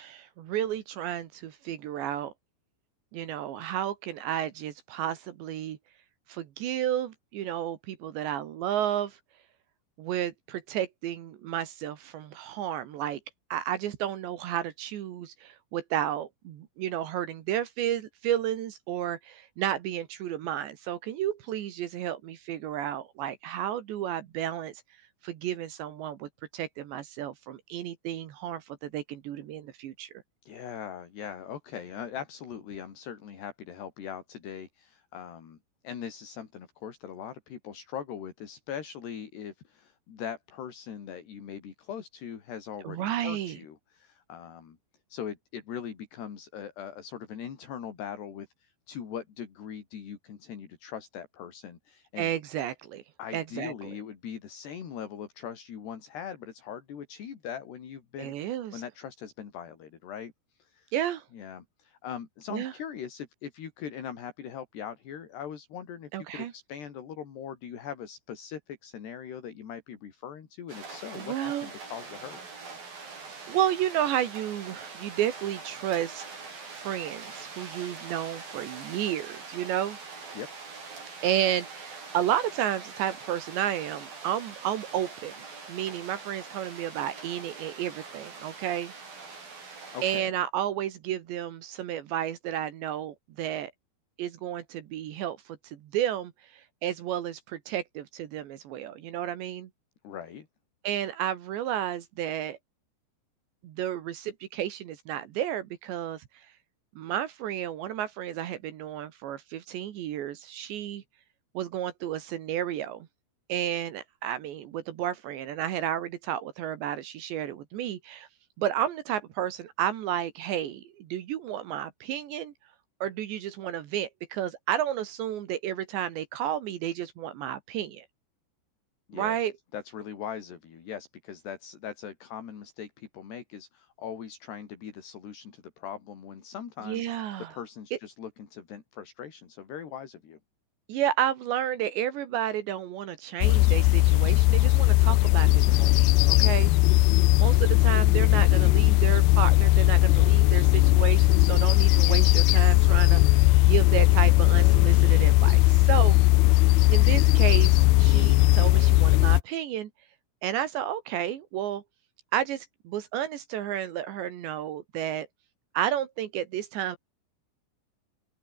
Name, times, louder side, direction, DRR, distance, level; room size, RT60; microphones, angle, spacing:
voice 1, 0.0-2.3 3.1-5.8 6.3-9.2 10.0-13.2 13.5-24.7 25.2-30.1 42.8-43.6 52.2-53.0 53.3-53.9 58.2-58.8 60.9-61.2 62.5-62.7 66.1-66.5 71.1-71.7 72.9-73.2 73.5-76.2 76.7-80.0 81.2-85.3 85.7-88.9 90.0-93.7 94.2-99.7 100.8-102.6 103.6-106.2 107.0-111.0 111.6-113.1 113.5-118.3 118.6-122.5 123.0-128.1 129.1-129.5 136.9-137.5 140.9-145.9 146.3-146.7 147.4-156.2 156.9-159.9 160.4-161.8 162.3-165.3 165.7-167.0, right 11 dB, 75° right, 3.9 m, -32 dB
voice 2, 30.5-35.6 35.8-44.8 45.1-52.3 53.2-60.3 60.6-60.9 61.3-72.4 80.3-80.5 89.9-90.3 100.0-100.5 129.1-129.4 129.7-137.1 137.5-140.4 156.4-156.7, left 8 dB, 65° left, 5.4 m, -41 dB
sound 1, 70.7-90.2, right 4 dB, 50° right, 8.4 m, -43 dB
sound 2, 143.4-159.4, left 20 dB, 85° left, 2.3 m, -19 dB
open air
omnidirectional pair, 5.2 m